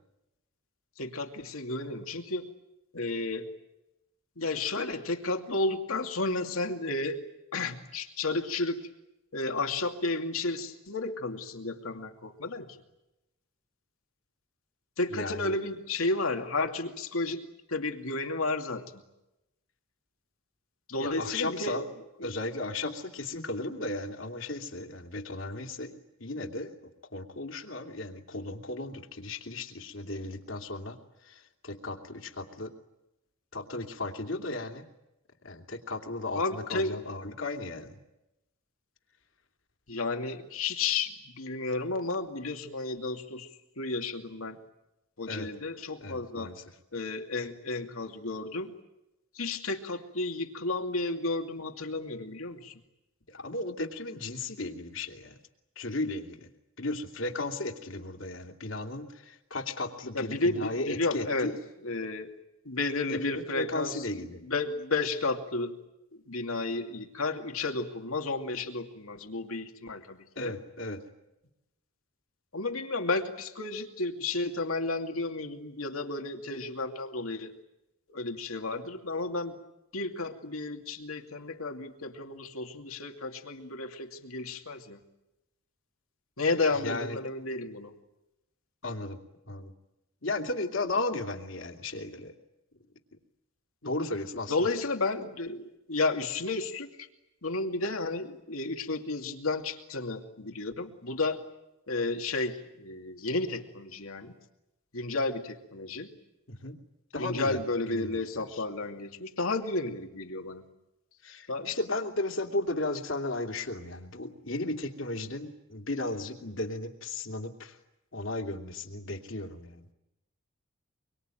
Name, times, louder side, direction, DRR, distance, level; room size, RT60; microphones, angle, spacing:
voice 1, 1.0-2.5 2.9-3.5 4.4-7.2 7.5-8.9 9.3-12.8 15.0-17.4 17.7-19.0 20.9-21.8 22.2-22.3 36.3-37.0 39.9-43.5 43.8-44.6 45.2-46.5 46.9-48.7 49.3-52.8 60.1-61.5 61.8-62.3 62.6-64.0 64.4-65.8 66.3-70.2 70.4-70.5 72.5-77.5 78.1-79.6 79.9-85.0 86.4-87.9 94.5-97.1 97.4-101.4 101.9-104.3 104.9-106.1 107.2-110.6 111.5-111.7, left 3 dB, 85° left, 5 dB, 2.6 m, -32 dB
voice 2, 15.1-15.6 21.0-21.8 22.2-31.0 31.2-32.7 33.5-34.8 35.4-38.0 45.3-45.5 46.0-46.6 53.3-55.4 55.8-56.5 56.8-61.6 63.1-64.4 70.4-71.0 86.8-87.2 88.8-89.2 89.5-89.7 90.2-92.3 93.8-94.5 106.5-106.8 107.1-107.6 107.9-108.6 111.2-117.8 118.1-119.9, left 2 dB, 65° left, 5 dB, 2.8 m, -35 dB
24.5 x 24.0 x 9.2 m, 0.92 s
head